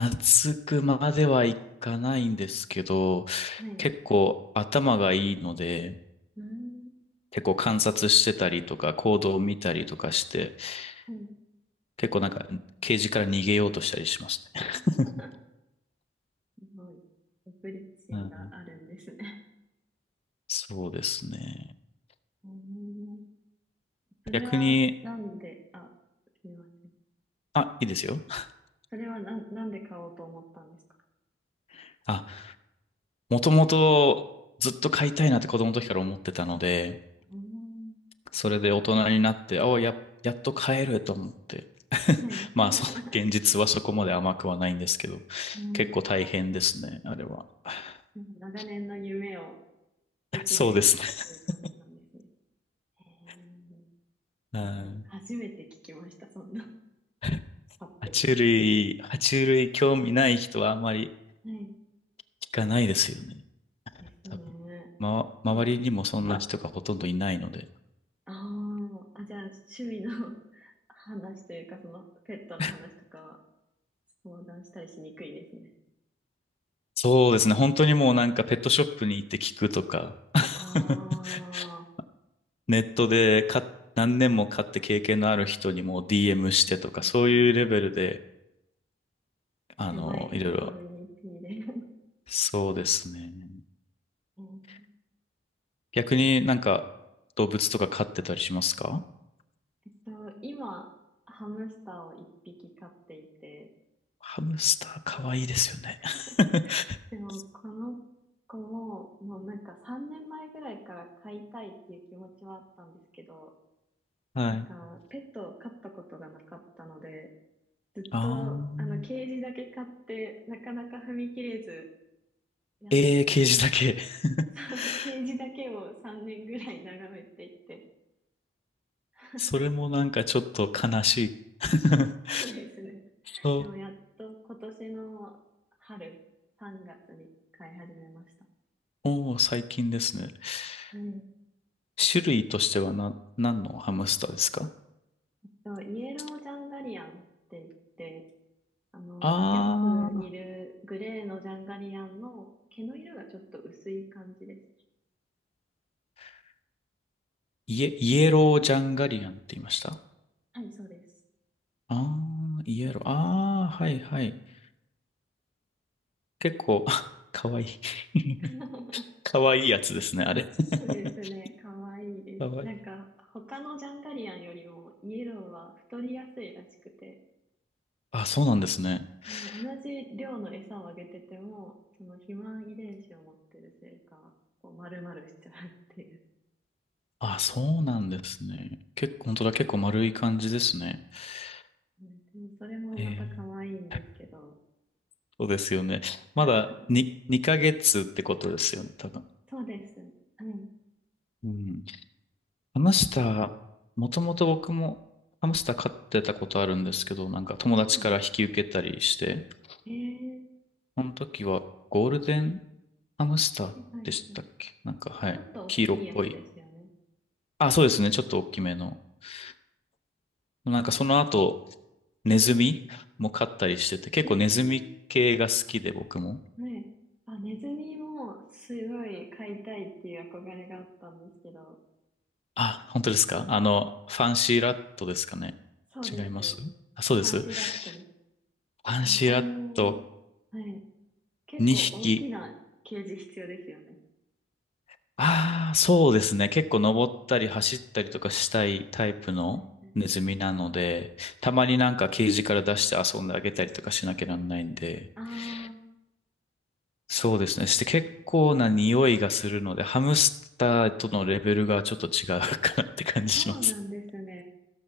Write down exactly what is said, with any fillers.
夏くまではいかないんですけど、はい。結構頭がいいので、うん。結構観察してたりとか、行動を見たりとかして、はい。結構なんか、ケージから逃げようとしたりしますね。すごい。独立うん、性があるんですね。そうですね。うん。それ逆はなに、んで、あ、すみません。あ、いいですよ。それはなん、なんで買おうと思ったんですか？あ、もともとずっと買いたいなって子供の時から思ってたので、うん。それで大人になって、あ、や、やっと買えると思って。はい。まあ、そ現実はそこまで甘くはないんですけど、うん。結構大変ですね、あれは。長年の夢をできそうでするようになるね。感じなんですね。へー。うん。初めて聞きました、そんな発表。爬虫類、爬虫類興味ない人はあんまりはい。聞かないですよね。です多分。ね。ま、周りにもそんな人がほとんどいないので。あーあ、じゃあ趣味の話というか、そのペットの話とかは相談したりしにくいですね。そうですね。本当にもうなんかペットショップに行って聞くとか、ああ、ネットでか何年も飼って経験のある人にも ディーエム してとか、そういうレベルで、あの、い狭いろいろ、コミュニティで。そうですね。うん。逆になんか動物とか飼ってたりしますか？えっと、今、ハムスターを一匹飼っていて、ハムスター可愛いですよね。でも、この子も、もうなんかさんねんまえぐらいから飼いたいっていう気持ちはあったんですけど、なんはい。か、ペットを飼ったことがなかったので、ずっあと、あの、ケージだけ飼って、なかなか踏み切れず、やー、っえー、ケージだけ。ケージだけをさんねんぐらい眺めていて、それもなんかちょっと悲しい。そうですね。でもそやっと今年の春、さんがつに飼い始めました。う。おー、最近ですね。はい。種類としてはな、何のハムスターですか？えっと、イエロージャンガリアンって言って、あの、よくいあるグレーのジャンガリアンの毛の色がちょっと薄い感じです。ー、イエ、イエロージャンガリアンって言いました？はい、そうです。ああー、イエロー。ああ、はいはい。結構、かわいい。かわいいやつですね、あれ。そうですね、かわいいです。かわいい。なんか、他のジャンガリアンよりもイエローは太りやすいらしくて、あ、そうなんですね。あの同じ量の餌をあげてても、その肥満遺伝子を持ってるせいか、こう丸々しちゃうっていう。あ、そうなんですね。結構、本当だ、結構丸い感じですね。うん、でもそれもまた可ええ、愛いんですけど、そうですよね。まだに、にかげつってことですよね、多分。そうです。はい。うん。ハムスター、もともと僕もハムスター飼ってたことあるんですけど、なんか友達から引き受けたりして、えー、その時はゴールデンハムスターはいはいでしたっはい。け？なんか、はい。ちょっと大黄色きいやつっぽい。ですよね。あ、そうですね。ちょっと大きめの。なんかその後、ネズミも飼ったりしてて、結構ネズミ系が好きで僕も。ね。あ、ネズミもすごい飼いたいっていう憧れがあったんですけど、あ、本当ですか？あの、ファンシーラットですかね。そうです。違います？あ、そうです。ファンシーラットです。ファンシーラッあれ、トはい。結構2匹。大きなケージ必要ですよね。ああ、そうですね。結構登ったり走ったりとかしたいタイプのネズミなので、たまになんかケージから出して遊んであげたりとかしなきゃなんないんで、ああ、そうですね。して結構な匂いがするので、ハムスターとのレベルがちょっと違うかなって感じします。そうなんですね。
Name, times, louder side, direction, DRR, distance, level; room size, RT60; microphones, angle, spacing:
voice 1, 0.0-1.5 1.8-5.9 7.3-11.0 12.0-15.1 18.1-18.5 20.5-21.6 24.5-24.9 27.5-28.5 31.7-32.5 33.3-34.2 34.6-37.0 38.3-39.9 40.2-41.6 41.9-48.0 50.3-51.2 54.5-55.0 57.2-57.4 58.1-61.1 62.5-63.4 65.0-67.6 72.6-72.7 77.0-81.0 81.2-81.7 82.7-83.6 84.0-88.2 89.8-90.7 92.3-93.6 95.9-96.8 97.4-99.0 104.2-107.0 114.4-114.7 118.1-119.1 122.9-124.4 124.8-125.1 129.4-131.3 131.6-132.4 133.4-133.7 139.0-140.9 142.0-144.7 149.2-150.2 156.2-156.3 157.7-160.0 161.9-164.3 166.4-167.0 167.3-168.4 169.3-170.4 172.4-172.7 178.1-179.6 187.2-188.7 189.0-191.6 193.0-193.2 195.4-199.2 201.4-202.0 202.7-203.5 204.0-205.0 205.4-209.4 211.0-211.6 211.9-212.6 213.2-213.7 214.0-214.2 214.6-215.4 215.7-216.3 217.6-218.9 219.2-219.5 220.7-221.5 222.2-222.7 223.2-224.8 225.1-226.4 232.6-235.5 236.2-236.7 237.0-237.9 238.8-239.4 239.8-239.9 241.6-242.2 245.2-249.6 250.0-255.1 255.3-255.7 257.1-260.3 260.6-263.7, left 3 dB, 30° left, 12 dB, 0.5 m, -26 dB
voice 2, 6.4-7.0 11.1-11.3 14.7-15.3 16.7-17.0 17.6-19.4 22.4-23.3 24.2-24.8 25.0-25.9 26.4-26.7 28.9-30.8 37.2-38.0 42.2-43.2 45.5-46.3 48.1-49.6 50.3-52.2 53.1-53.9 54.6-56.7 57.8-58.2 61.4-61.7 64.0-64.9 65.5-65.8 68.3-73.4 74.2-75.7 80.6-81.9 86.7-87.7 89.9-90.3 90.6-91.8 94.4-94.9 100.1-100.9 101.3-103.7 106.1-106.4 106.7-106.8 107.1-108.0 108.5-113.5 114.5-117.3 117.9-121.8 122.8-122.9 124.5-127.8 129.1-129.5 132.3-133.9 134.2-135.3 135.8-136.2 136.6-137.3 137.5-138.3 140.9-141.3 145.6-147.2 147.5-147.7 148.0-148.2 148.9-154.6 160.5-161.0 168.4-169.0 170.8-176.7 177.0-177.1 179.2-181.7 182.0-184.3 184.6-186.2 192.0-194.5 196.4-196.9 199.5-200.1 200.4-200.6 207.8-208.2 209.8-210.4 213.7-214.4 215.4-216.9 222.4-222.6 224.2-224.9 226.6-226.8 227.3-231.8 235.9-236.6 237.2-238.0 239.0-240.1 240.5-240.8 241.5-242.5 242.8-244.0 249.5-250.3 255.2-255.8 263.4-264.4, equal, 5° right, 1 dB, 1.5 m, -41 dB
15.5 x 5.8 x 6.8 m, 0.89 s
head